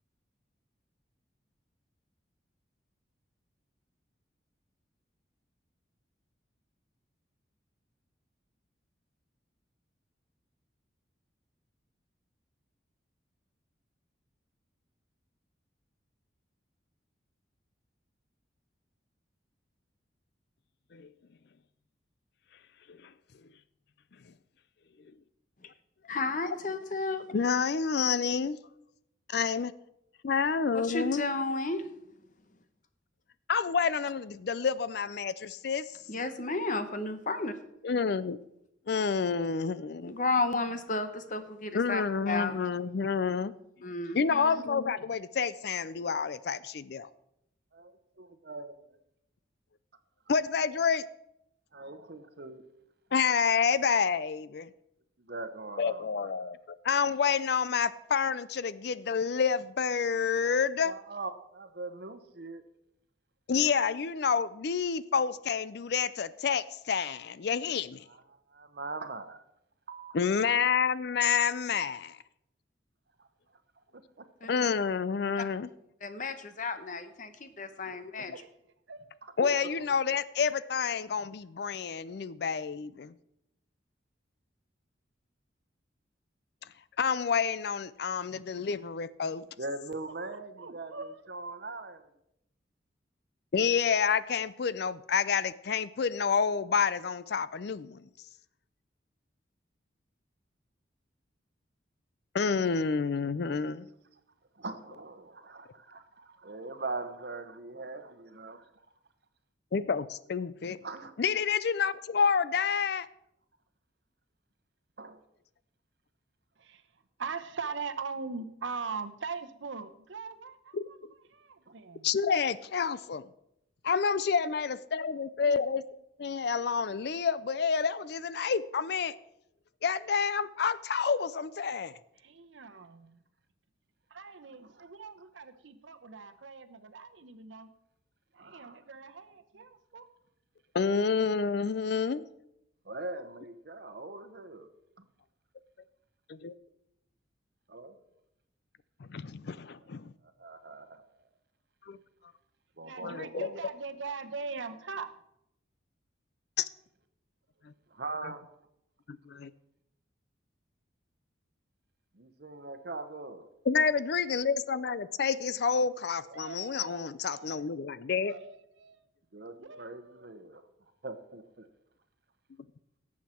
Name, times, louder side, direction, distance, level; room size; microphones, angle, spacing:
voice 1, 26.1-27.3 30.7-31.8 36.1-37.5 40.0-42.6 43.8-44.6 74.4-74.5 76.0-78.3, left 3 dB, 45° left, 0.9 m, -32 dB
voice 2, 27.3-28.6 29.3-29.7 30.2-31.2 33.5-35.9 37.8-38.4 38.9-40.2 41.7-43.5 44.1-47.1 50.3-51.0 53.1-54.7 55.8-60.9 63.5-68.0 70.1-72.2 74.5-75.7 79.4-83.1 87.0-89.5 93.5-98.0 102.3-103.9 109.7-110.8 111.2-113.1 120.7-120.8 122.0-123.3 123.8-125.8 126.2-129.1 129.8-131.9 140.7-142.3 146.3-146.5 149.1-150.1 151.9-152.0 153.0-153.5 156.6-156.7 158.2-158.3 159.1-159.5 163.7-168.3, left 6 dB, 60° left, 0.4 m, -29 dB
voice 3, 48.2-48.8 51.7-52.6 55.3-56.1 60.8-62.6 68.1-68.2 68.5-69.4 69.9-70.2 77.8-78.0 79.2-79.8 89.6-92.1 104.6-108.6 110.8-111.1 115.0-115.2 134.6-134.8 138.4-138.8 142.9-144.7 145.0-145.1 147.7-147.9 150.4-151.0 152.8-153.6 157.9-158.4 162.2-163.5 169.3-170.6 171.0-171.7, right 3 dB, 55° right, 1.0 m, -41 dB
voice 4, 90.3-91.2 116.6-116.8 117.2-120.8 121.3-122.1 132.2-133.1 134.1-137.7 138.3-140.1 152.9-155.1 166.3-167.1 167.3-167.6 168.2-169.0 169.6-170.3, right 4 dB, 80° right, 0.8 m, -41 dB
17.5 x 7.3 x 4.4 m
head